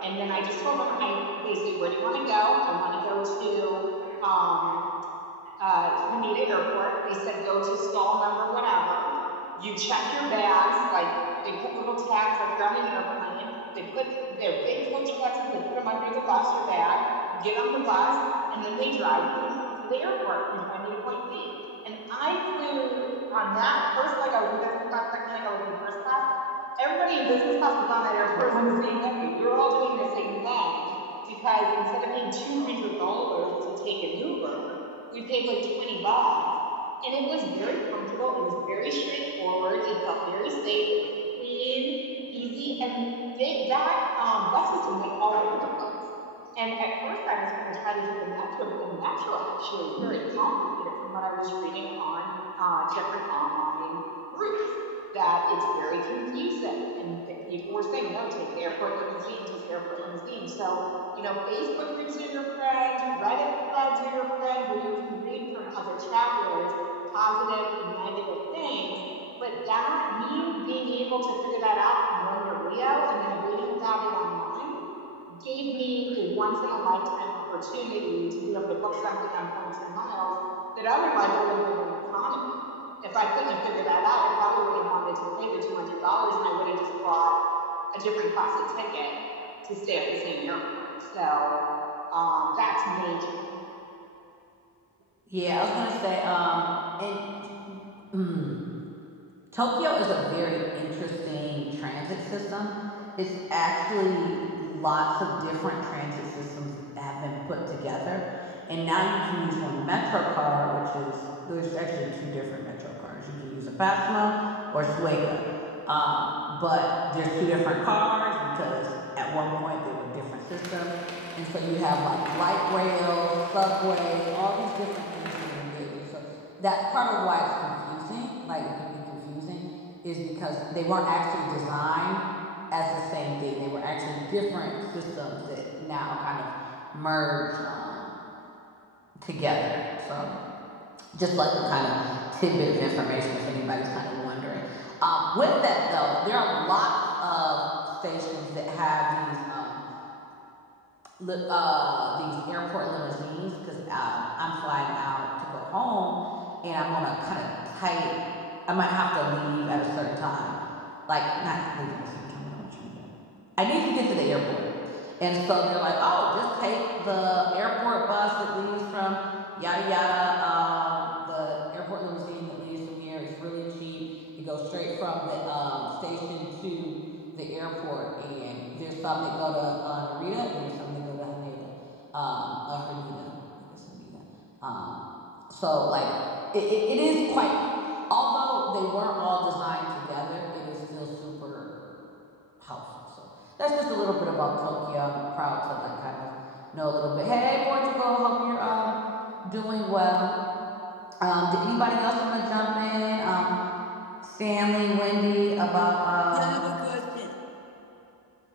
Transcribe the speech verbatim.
And then I just told them, I basically, where do you want to go? I want to go to um, uh, Haneda Airport. They said, go to stall number whatever. You check your bags, like they put little tags like you're on an airplane. They put their big coach buttons, they put them under the bus or bag, get on the bus, and then they drive you to the airport from point A to point B. And I flew on that first leg, I was in business class, second leg, I was in first class. Everybody in business class was on that airport the same thing. We were all doing the same thing because instead of paying two hundred dollars to take an Uber, we paid like twenty bucks. And it was very comfortable, it was very straightforward, it felt very safe, it was clean, easy, and they, that um, bus system went all over the place. And at first I was going to try to do the metro, but the metro actually was very complicated from what I was reading on uh, different online groups, that it's very confusing. And people were saying, no, take the airport limousine, take the airport limousine. So, you know, Facebook groups are your friend, Reddit threads are your friend, where you can read from other travelers positive and negative things, but that, me being able to figure that out from Rome to Rio and then reading about it online, gave me a once-in-a-lifetime opportunity to be able to book something on points and miles that otherwise I would have been an economy. If I couldn't have figured that out, I probably would have wanted to pay the two hundred dollars and I would have just bought a different class of ticket to stay at the same airport. So um, that's major. Yeah, I was gonna say, um, and mm, Tokyo is a very interesting transit system. It's actually lots of different transit systems that have been put together, and now you can use one metro card, which is there's actually two different metro cards. You can use a Pasmo or Suica, um, but there's two different cards because at one point they were different systems, and so you have like light rail, subway, all these different. That part of why it's confusing, like it can be confusing, is because they weren't actually designed as the same thing. They were actually different systems that now kind of merge um, together. So just like a kind of tidbit of information if anybody's kind of wondering. Um, with that though, there are lots of stations that have these um, li uh, these airport limousines because uh, I'm flying out to go home. And I'm on a kind of tight, I might have to leave at a certain time. Like, not leave at a certain time, I need to get to the airport. And so they're like, oh, just take the airport bus that leaves from yada yada, um, the airport limousine that leaves from here is really cheap. You go straight from the um, station to the airport. And there's some that go to uh, Narita, and there's some that go to Haneda, um, uh, Haneda, I guess Haneda. Um, so, like, It, it, it is quite, although they weren't all designed together, it is still super helpful. So that's just a little bit about Tokyo. I'm proud to like kind of know a little bit. Hey, Portugal, hope you're um, doing well. Um, did anybody else want to jump in? Um, Stanley, Wendy, about... Um, I have a question.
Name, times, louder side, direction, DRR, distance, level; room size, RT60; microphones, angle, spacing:
voice 1, 0.0-4.8 5.6-9.1 9.5-11.1 11.4-13.5 13.7-14.1 14.4-18.2 18.5-19.6 19.8-21.6 21.8-26.2 26.8-30.9 31.3-34.7 35.1-36.4 37.0-41.0 41.3-41.9 42.3-43.1 43.4-45.9 46.6-54.0 54.3-54.7 55.1-60.8 61.2-66.7 67.1-69.0 69.4-74.8 75.3-80.3 80.8-82.5 83.0-87.4 87.9-89.2 89.7-90.9 91.1-91.6 92.1-93.3, right 2 dB, 80° right, -1 dB, 1.2 m, -27 dB
voice 2, 95.3-96.7 97.0-97.2 97.7-97.8 98.1-98.6 99.5-115.4 115.9-129.6 130.0-132.2 132.7-138.1 139.2-140.4 141.1-146.9 147.2-149.8 151.2-156.1 156.6-158.1 158.7-160.5 161.1-163.1 163.6-169.2 169.6-174.0 174.4-176.9 177.3-181.7 182.1-183.3 183.7-184.2 184.6-185.0 185.5-186.1 186.5-187.5 187.8-192.0 192.6-192.8 193.1-193.3 193.6-196.3 196.7-199.0 199.4-200.4 201.2-203.6 204.2-206.6, equal, 5° right, -4 dB, 1.1 m, -28 dB
sound 1, 120.5-125.5, right 1 dB, 30° right, 1.0 m, -40 dB
voice 3, 206.3-207.4, left 5 dB, 55° left, 6 dB, 0.5 m, -33 dB
9.6 x 3.7 x 6.4 m, 2.9 s
wide cardioid pair, 145°, 47 cm